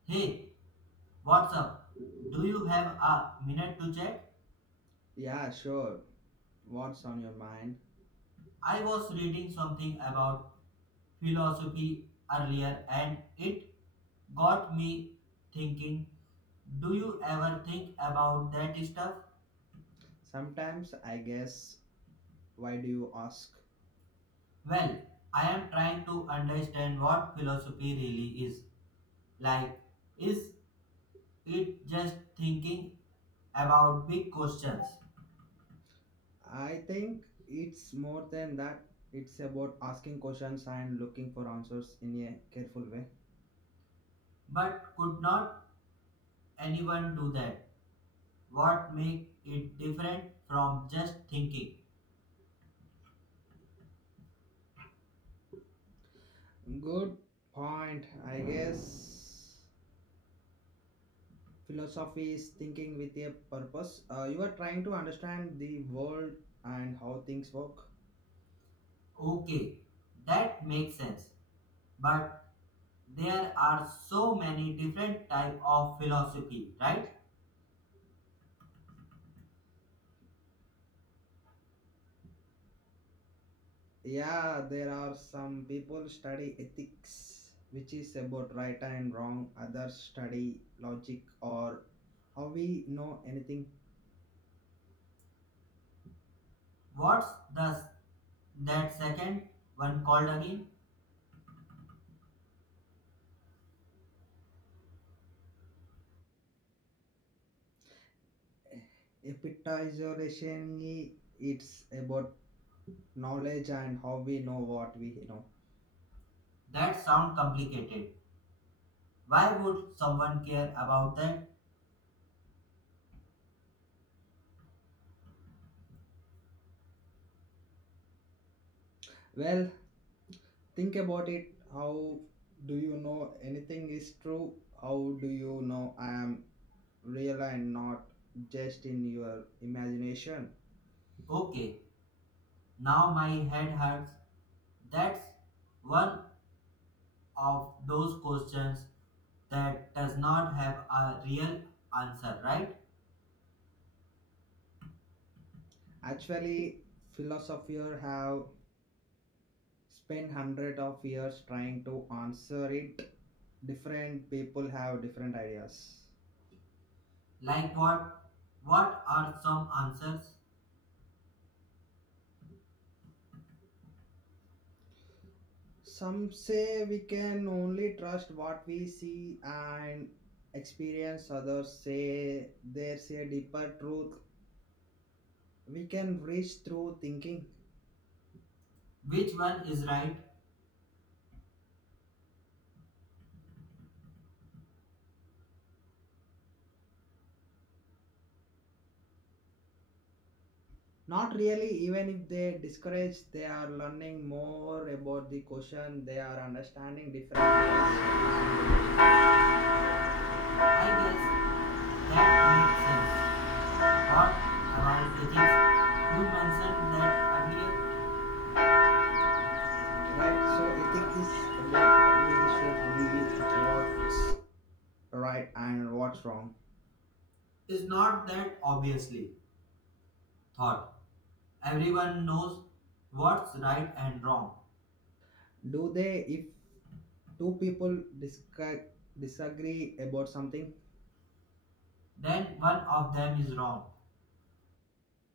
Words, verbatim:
Hey, what's up? Do you have a minute to chat? Yeah, sure. What's on your mind? I was reading something about philosophy earlier and it got me thinking. Do you ever think about that stuff? Sometimes I guess, why do you ask? Well, I am trying to understand what philosophy really is. Like, is it just thinking about big questions? I think it's more than that. It's about asking questions and looking for answers in a careful way. But could not anyone do that? What make it different from just thinking? Good point. I guess philosophy is thinking with a purpose. Uh, you are trying to understand the world and how things work. Okay, that makes sense. But there are so many different type of philosophy, right? Yeah, there are some people study ethics, which is about right and wrong. Others study logic or how we know anything. What's the that second one called again? Epitization, it's about knowledge and how we know what we know. That sound complicated. Why would someone care about that? Well, think about it. How do you know anything is true? How do you know I am real and not just in your imagination? Okay, now my head hurts. That's one of those questions that does not have a real answer, right? Actually, philosophers have spent hundreds of years trying to answer it. Different people have different ideas. Like what? What are some answers? Some say we can only trust what we see and experience. Others say there's a deeper truth we can reach through thinking. Which one is right? Not really, even if they discourage, they are learning more about the question, they are understanding different ways to see the world. I guess that makes sense. What about ethics? You mentioned that earlier. Right, so ethic is about how we should live, what's right and what's wrong. Is not that obviously thought. Everyone knows what's right and wrong. Do they, if two people disca- disagree about something? Then one of them is wrong.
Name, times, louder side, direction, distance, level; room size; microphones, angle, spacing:
voice 1, 0.1-0.4 1.2-1.8 2.3-4.2 8.6-10.5 11.2-12.0 12.3-13.6 14.3-15.0 15.5-16.0 16.6-19.2 24.6-25.0 25.3-28.6 29.4-29.8 30.2-30.5 31.5-32.9 33.5-34.9 44.5-45.6 46.6-47.6 48.5-51.7 69.1-69.7 70.2-71.2 72.0-72.4 73.1-77.1 96.9-97.9 98.5-99.4 99.8-100.7 116.7-118.1 119.3-121.4 141.3-141.8 142.8-144.1 144.9-145.3 145.8-146.2 147.3-148.8 149.5-151.6 151.9-152.7 167.4-168.2 168.6-170.2 189.0-190.2 210.7-211.3 212.0-213.1 214.0-215.5 216.1-217.8 227.7-229.3 230.6-230.9 231.6-232.6 233.1-234.5 242.2-243.9, right 1 dB, 80° right, 1.7 m, -32 dB
voice 2, 2.0-2.7 5.2-6.0 6.6-7.8 20.3-21.7 22.6-23.5 36.4-37.2 37.5-38.8 39.1-43.1 55.5-55.6 56.1-56.4 56.7-57.2 57.5-59.6 61.7-66.3 66.6-67.7 84.0-91.8 92.4-93.7 107.9-108.1 108.7-108.8 109.2-111.1 111.4-112.3 112.9-115.4 129.0-129.8 130.8-132.2 132.6-134.5 134.8-136.4 137.0-138.0 138.3-140.5 156.0-156.7 157.1-158.5 159.9-162.9 163.6-166.0 175.8-180.1 180.5-184.2 185.7-187.5 201.1-208.9 219.9-224.3 225.1-226.5 235.3-236.4 237.4-238.8 239.2-240.7, right 1 dB, 20° right, 0.3 m, -38 dB
Church bell, 207.3-224.3, left 1 dB, 70° left, 0.6 m, -26 dB
3.3 x 2.5 x 2.9 m
head